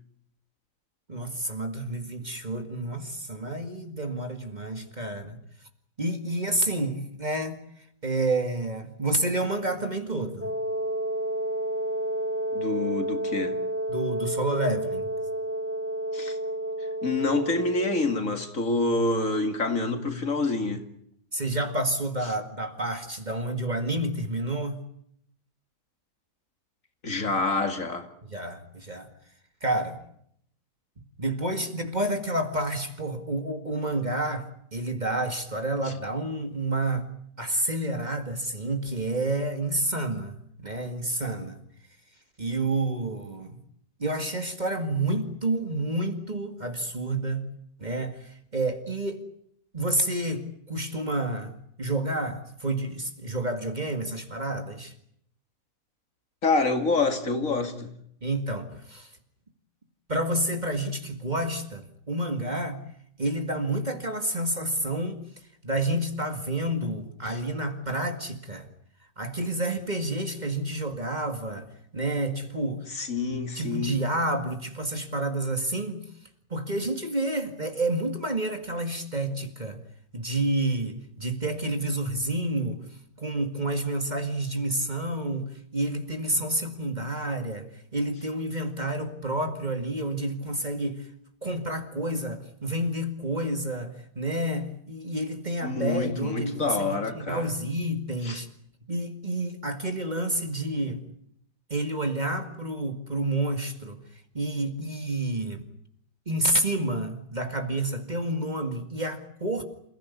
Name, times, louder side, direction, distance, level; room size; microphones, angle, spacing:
voice 1, 1.1-5.4 6.0-7.6 8.0-10.5 13.9-15.1 21.3-24.8 28.3-29.1 29.6-30.0 31.2-37.1 37.4-41.6 42.4-43.6 44.0-47.4 47.8-49.2 49.7-54.9 58.2-59.1 60.1-62.8 63.2-65.2 65.6-68.7 69.2-72.9 73.5-76.0 76.5-79.8 80.1-82.8 83.2-91.1 91.4-98.5 98.9-101.0 101.7-104.0 104.3-105.7 106.3-109.6, right 1 dB, 25° right, 2.2 m, -29 dB
Wind instrument woodwind instrument, 10.4-18.3, right 1 dB, 5° right, 2.4 m, -30 dB
voice 2, 12.5-13.5 16.1-16.4 17.0-20.8 27.0-28.1 35.8-35.9 56.4-57.9 67.3-67.4 72.9-74.0 95.6-97.5 98.2-98.4, left 3 dB, 55° left, 2.7 m, -27 dB
28.0 x 15.5 x 9.7 m
omnidirectional pair, 1.7 m